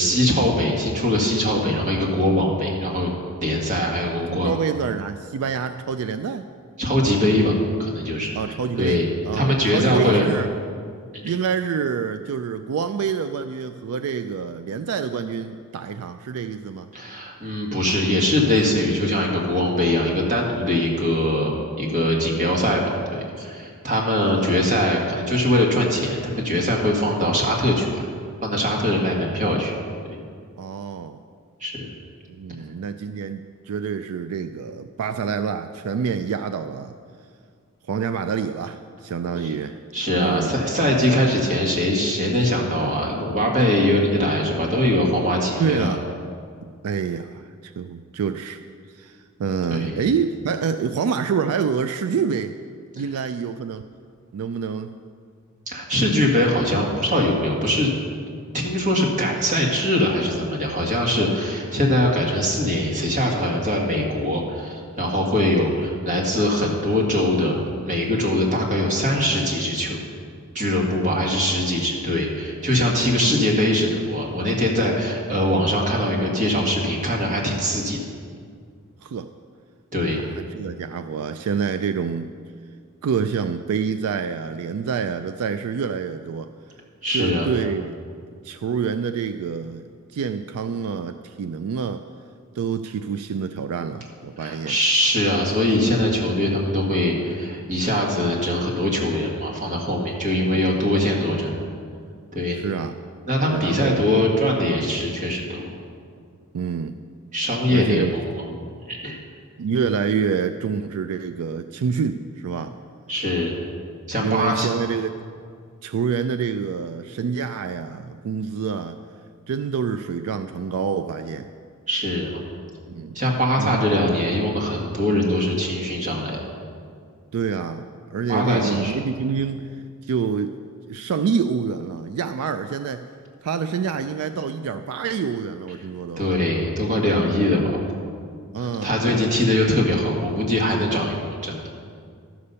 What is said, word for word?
西超杯，新出了西超杯，然后一个国王杯，然后联赛还有欧冠。西超杯算是啥？西班牙超级联赛？超级杯吧，可能就是。啊，超级杯。对，他们决赛会。应该是就是国王杯的冠军和这个联赛的冠军打一场，是这个意思吗？嗯，不是，也是类似于就像一个国王杯一样，一个单独的一个一个锦标赛吧。对，他们决赛可能就是为了赚钱，他们决赛会放到沙特去玩，放到沙特卖门票去。对，哦，是，嗯，那今天绝对是这个巴塞莱纳全面压倒了皇家马德里了。相当于是啊，赛赛季开始前，谁谁能想到啊？姆巴佩、尤尼莱是吧，都有一个黄花旗。对啊，哎呀，就就是，嗯，哎哎哎，皇马是不是还有个世俱杯？应该有可能，能不能？世俱杯好像不知道有没有，不是听说是改赛制了还是怎么的？好像是现在要改成四年一次，下次好像在美国，然后会有来自很多州的。每个州的大概有三十几支球俱乐部吧，还是十几支队，就像踢个世界杯似的。我我那天在呃网上看到一个介绍视频，看着还挺刺激的。呵，对，这家伙现在这种各项杯赛啊、联赛啊的赛事越来越多，是啊，对球员的这个健康啊、体能啊，都提出新的挑战了。我发现是啊，所以现在球队他们都会。一下子整很多球员嘛，放在后面，就因为要多线作战。对，是啊。那他们比赛多，赚的也是确实多。嗯，商业联盟嘛，越来越重视这个青训，是吧？是，像巴西现在这个球员的这个身价呀、工资啊，真都是水涨船高。我发现是，像巴萨这两年用的很多人都是青训上来的。对啊，而且培训精英就上亿欧元了。亚马尔现在他的身价应该到一点八亿欧元了，我听说都。对，都快两亿了吧。嗯。他最近踢的又特别好，我估计还能涨一波，真的。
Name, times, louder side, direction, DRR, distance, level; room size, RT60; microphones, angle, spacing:
voice 1, 0.0-3.1 3.4-4.5 6.8-7.5 7.8-8.4 8.8-9.1 9.3-10.2 16.9-21.5 21.8-28.0 28.4-29.7 30.0-30.2 31.6-31.9 39.4-39.5 39.9-45.9 49.7-49.9 55.7-57.9 58.5-70.0 70.6-78.1 79.9-80.2 87.0-87.5 94.4-101.6 102.3-102.6 103.3-105.7 107.3-108.2 108.9-109.2 113.1-113.5 114.1-114.7 121.9-122.4 123.2-126.4 128.3-128.9 136.2-137.9 138.6-141.6, left 1 dB, 35° right, -1 dB, 1.8 m, -22 dB
voice 2, 4.3-6.5 8.3-10.5 11.2-16.9 24.2-24.6 30.6-31.2 32.4-37.0 37.9-39.8 40.2-40.6 45.6-46.1 46.8-48.6 48.9-52.6 53.0-53.8 54.3-54.9 73.2-73.4 79.0-79.3 80.1-82.3 83.0-86.5 87.1-87.9 88.4-89.8 90.1-92.0 92.5-94.8 100.4-100.6 102.5-102.9 103.5-104.1 106.5-107.0 107.7-108.2 109.6-112.8 114.2-115.3 115.8-119.0 119.5-121.5 122.9-123.2 123.6-123.9 127.3-130.5 130.9-133.1 133.4-136.3 138.5-138.9, right 6 dB, 75° right, 11 dB, 0.3 m, -27 dB
13.0 x 6.8 x 5.5 m, 2.1 s
head